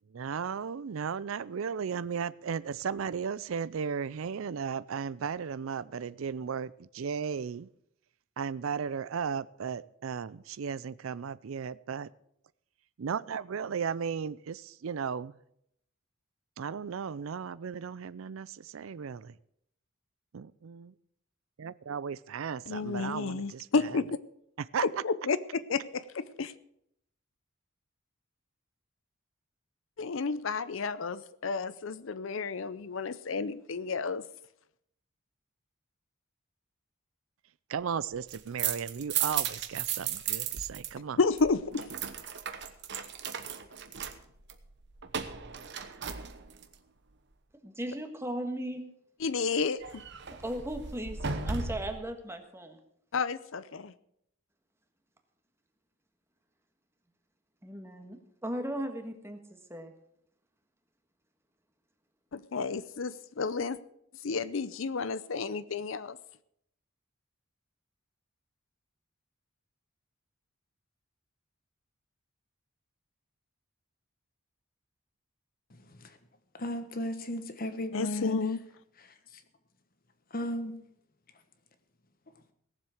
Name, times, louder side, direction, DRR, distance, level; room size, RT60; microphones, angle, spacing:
voice 1, 0.1-7.7 8.4-12.1 13.0-15.4 16.6-19.4 20.3-20.9 21.6-24.0 24.6-25.0 37.7-41.2, right 6 dB, 75° right, 19 dB, 0.4 m, -35 dB
voice 2, 22.7-24.1 25.0-26.5 30.0-34.2 41.2-41.8 49.2-50.0 53.1-53.9 62.3-63.8 64.2-66.2 77.9-78.6, left 4 dB, 65° left, 15 dB, 0.6 m, -31 dB
sound 1, 38.1-40.9 41.2-46.7 49.8-52.0, right 8 dB, 60° right, 1.1 m, -36 dB
voice 3, 47.6-48.8 50.4-52.8 57.6-59.9, right 1 dB, 15° right, 5 dB, 1.5 m, -37 dB
voice 4, 75.7-76.2 76.6-78.5 79.0-79.4 80.3-80.8, left 1 dB, 45° left, 9 dB, 1.3 m, -35 dB
18.0 x 7.5 x 6.4 m, 0.73 s
head